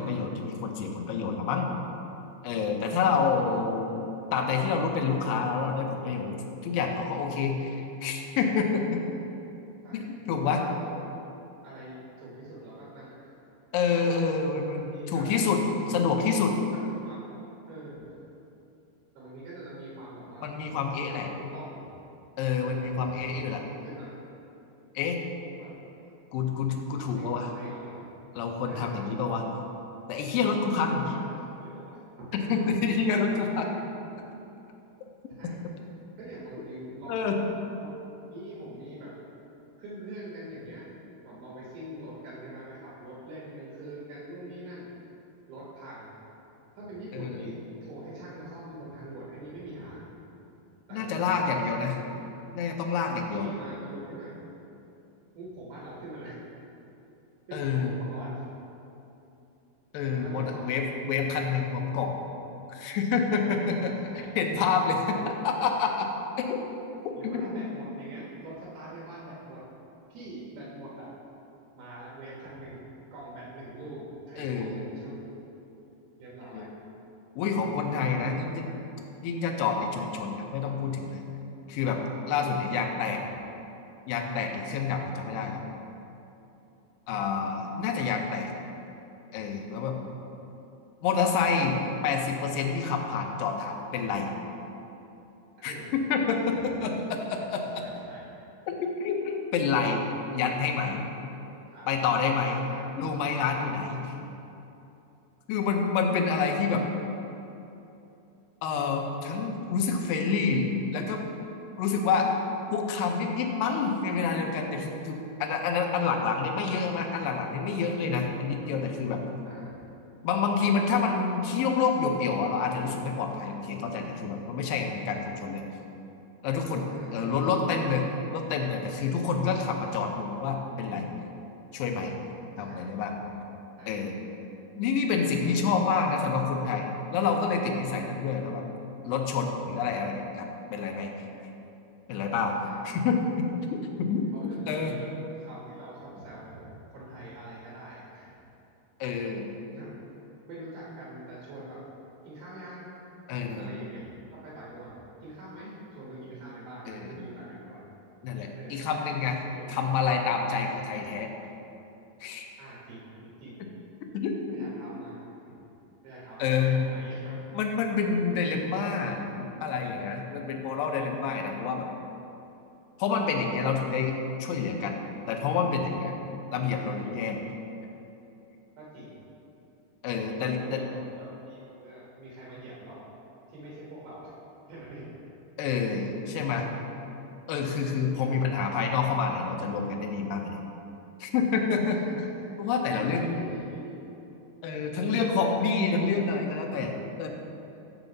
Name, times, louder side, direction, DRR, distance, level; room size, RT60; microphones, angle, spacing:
voice 1, 0.0-1.7 2.4-3.9 4.3-9.0 9.9-10.6 13.7-16.6 20.4-21.3 22.4-23.6 25.0-25.2 26.3-27.5 28.4-29.5 30.1-31.1 32.3-33.8 37.1-37.4 47.1-47.5 50.9-52.0 52.5-53.5 57.5-57.9 59.9-62.2 62.7-63.9 64.4-65.2 65.4-66.1 66.4-66.6 67.2-67.3 74.4-74.7 76.5-76.7 77.4-78.6 79.2-81.2 81.7-82.0 82.3-83.2 84.1-85.6 87.1-88.5 89.3-90.0 91.0-94.3 95.6-97.6 98.7-100.0 100.3-101.0 101.9-102.7 103.0-104.1 105.5-106.8 108.6-111.2 111.8-112.3 112.7-119.2 120.2-125.6 126.4-126.8 127.1-128.0 128.3-131.1 131.7-132.2 132.6-133.1 133.9-134.1 134.8-138.6 139.1-141.3 142.1-142.6 142.8-144.3 144.7-145.0 149.0-149.5 153.3-153.7 156.9-157.3 158.2-159.4 159.7-161.3 162.2-162.5 164.1-164.7 166.4-166.8 167.5-171.9 173.0-175.0 175.3-176.1 176.5-177.4 180.0-180.8 185.6-186.7 187.5-190.6 191.2-192.0 192.6-193.3 194.6-196.9 197.2-197.3, left 5 dB, 90° left, 2 dB, 1.9 m, -28 dB
voice 2, 3.0-3.4 9.8-11.1 11.6-13.3 14.7-15.4 16.0-16.1 16.7-17.4 17.7-18.2 19.1-20.5 21.2-22.0 22.6-24.2 25.6-25.7 27.1-27.3 27.5-28.0 28.7-29.0 30.7-32.7 35.3-35.6 36.2-37.3 37.8-39.2 39.8-40.9 41.2-44.9 45.5-46.1 46.8-47.6 47.8-50.1 50.9-51.4 52.1-52.3 53.3-54.3 55.3-56.4 57.5-58.4 60.1-60.9 63.7-64.3 65.1-65.4 67.2-69.6 70.1-71.1 71.7-72.8 73.1-75.2 76.2-76.7 78.1-78.5 78.7-78.9 80.8-81.0 82.3-82.6 83.0-83.5 95.6-95.9 96.5-96.7 97.3-97.5 97.7-98.2 101.4-101.9 102.6-102.8 115.9-116.3 119.4-119.9 126.9-127.2 132.6-132.8 133.1-133.3 133.8-133.9 135.4-135.8 142.6-142.8 144.3-145.1 145.4-148.4 149.7-150.0 150.5-151.8 152.2-152.9 153.6-154.1 154.4-157.8 158.5-159.8 162.6-163.6 164.5-165.2 165.4-165.6 166.0-167.4 176.7-177.0 178.8-179.2 180.5-183.1 183.5-184.4 184.7-185.1 188.2-188.4 191.9-192.6 192.9-194.1 195.4-195.7 195.9-196.4, right 1 dB, 75° right, -6 dB, 3.3 m, -44 dB
7.4 x 7.1 x 3.9 m, 2.9 s
omnidirectional pair, 4.9 m